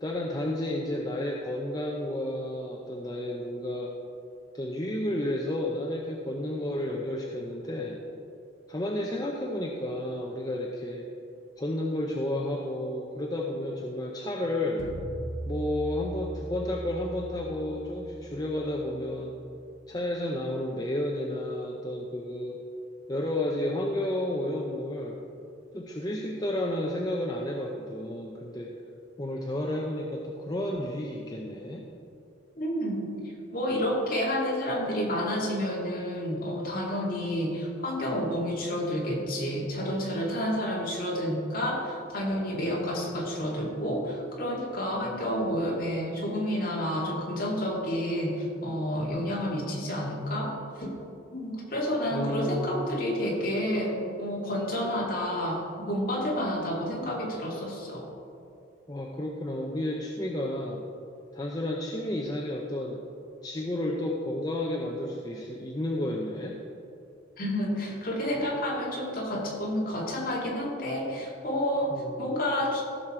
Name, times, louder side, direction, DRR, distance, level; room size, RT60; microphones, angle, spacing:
voice 1, 0.0-3.9 4.5-8.0 8.7-11.1 11.6-14.8 15.5-19.3 19.9-22.6 23.1-25.2 25.7-28.7 29.2-31.9 52.1-52.8 58.9-60.8 61.3-63.0 63.4-66.6 71.9-72.3, left 1 dB, 20° left, -1 dB, 0.7 m, -31 dB
sound 1, 14.8-19.8, equal, 80° left, 1.4 m, -40 dB
voice 2, 32.6-33.1 33.5-50.9 51.3-58.1 67.4-72.8, equal, 45° left, -4 dB, 2.4 m, -30 dB
15.0 x 6.5 x 4.4 m, 2.6 s
head